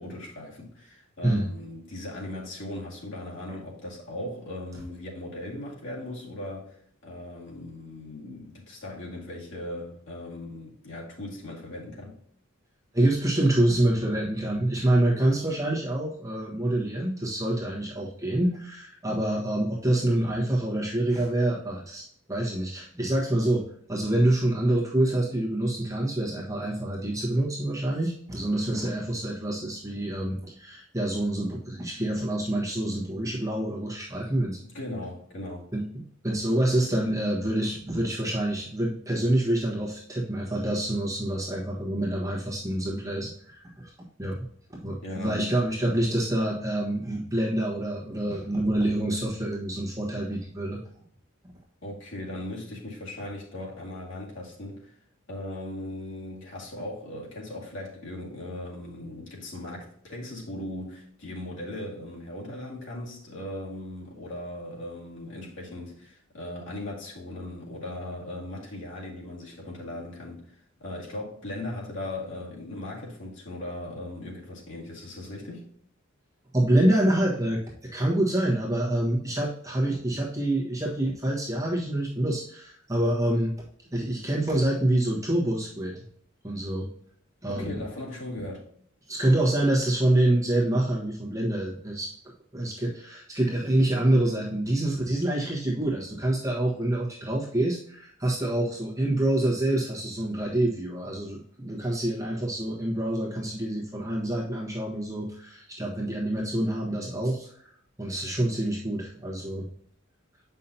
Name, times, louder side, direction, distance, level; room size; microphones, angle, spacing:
voice 1, 0.0-6.8 7.0-12.1 34.6-35.7 45.0-45.6 51.8-54.9 55.3-75.7 87.5-88.6, left 1 dB, 60° left, 2.2 m, -38 dB
voice 2, 12.9-22.0 22.3-34.6 35.7-43.9 44.2-50.8 76.5-77.6 77.9-83.5 83.9-86.0 86.4-86.9 87.4-87.8 89.1-92.1 92.5-107.7 108.0-109.7, right 1 dB, 15° right, 1.2 m, -26 dB
8.3 x 5.6 x 2.8 m
head